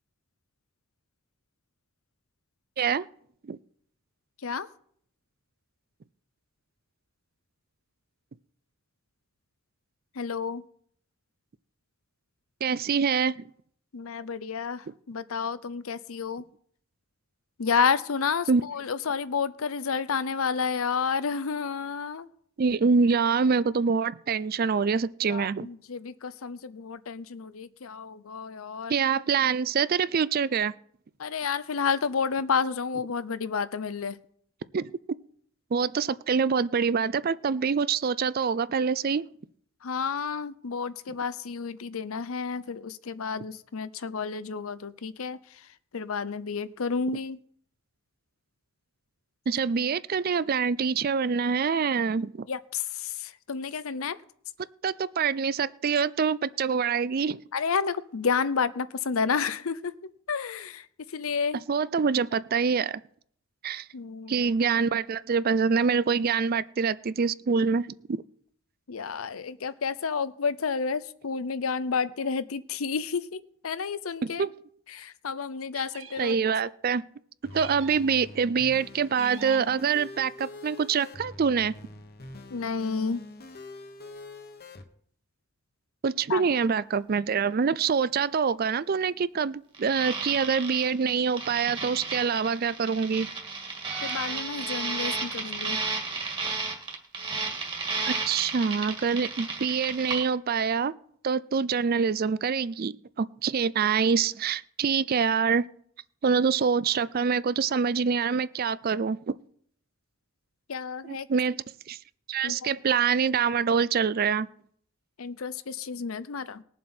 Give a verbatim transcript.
क्या है? क्या? हेलो। कैसी है? मैं बढ़िया। बताओ तुम कैसी हो? यार सुना, स्कूल सॉरी बोर्ड का रिजल्ट आने वाला है यार। यार मेरे को तो बहुत टेंशन हो रही है सच्ची में। यार मुझे भी कसम से बहुत टेंशन हो रही है, क्या होगा यार। क्या प्लान्स है तेरे फ्यूचर के? अरे यार फिलहाल तो बोर्ड में पास हो जाऊं वो बहुत बड़ी बात है मेरे लिए। वो तो सबके लिए बहुत बड़ी बात है, पर तब भी कुछ सोचा तो होगा पहले से ही। हाँ, बोर्ड्स के बाद सीयूईटी देना है, फिर उसके बाद उसमें अच्छा कॉलेज होगा तो ठीक है। फिर बाद में बीएड करूंगी। अच्छा, बीएड करने का प्लान है? टीचर बनना है? यप्स। तुमने क्या करना है? खुद तो तू पढ़ नहीं सकती हो तो बच्चों को पढ़ाएगी? अरे यार मेरे को ज्ञान बांटना पसंद है ना। इसलिए। वो तो मुझे पता ही है कि हम्म, ज्ञान बांटना तुझे पसंद है। मेरे को ही ज्ञान बांटती रहती थी स्कूल में। यार क्या कैसा ऑकवर्ड सा लग रहा है, स्कूल में ज्ञान बांटती रहती थी। है ना ये सुन के। अब हम नहीं जा सकते तो। सही बात है। तो अभी बी बीएड के बाद अगर बैकअप में कुछ रखा है तूने? नहीं। कुछ भी नहीं है बैकअप में तेरा? मतलब सोचा तो होगा ना तूने कि कब अ, कि अगर बीएड नहीं हो पाया तो उसके अलावा क्या करूंगी? फिर बाद में मैं जर्नलिज्म करूंगी। अच्छा, अगर बीएड नहीं हो पाया तो तू जर्नलिज्म करेगी? Okay, nice. ठीक है यार, तूने तो सोच रखा। मेरे को तो समझ ही नहीं आ रहा मैं क्या करूं। क्या है मेरे तो फ्यूचर्स के किस प्लान ही डामाडोल चल रहे हैं। इंटरेस्ट किस चीज में है तुम्हारा?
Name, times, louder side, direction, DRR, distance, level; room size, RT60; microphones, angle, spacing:
voice 1, 10.1-10.6 13.9-16.5 17.6-22.3 25.3-28.9 31.2-34.2 39.8-47.4 52.5-54.2 57.5-61.6 63.9-64.4 68.9-74.5 74.9-76.4 82.5-83.2 86.3-86.4 94.0-95.8 110.7-111.3 112.4-112.7 115.2-116.6, left 5 dB, 80° left, 15 dB, 0.7 m, -30 dB
voice 2, 12.6-13.5 18.5-18.6 22.6-25.7 28.9-30.7 34.7-34.9 35.7-39.2 49.5-52.5 54.8-57.4 61.7-63.0 63.6-63.9 64.3-68.2 74.4-74.5 76.2-77.0 77.5-81.7 86.0-93.3 98.0-100.9 101.2-105.6 106.2-109.4 111.1-111.6 111.9-112.0 112.3-114.5, right 6 dB, 45° right, 18 dB, 0.4 m, -25 dB
sound 1, 75.9-76.6 77.5-78.2 79.1-79.8, right 6 dB, 65° right, 1.8 m, -45 dB
sound 2, 77.4-84.8, left 2 dB, 45° left, 1.2 m, -44 dB
sound 3, 89.7-100.2, right 4 dB, 25° right, 2.0 m, -33 dB
20.0 x 7.3 x 4.4 m, 0.63 s
head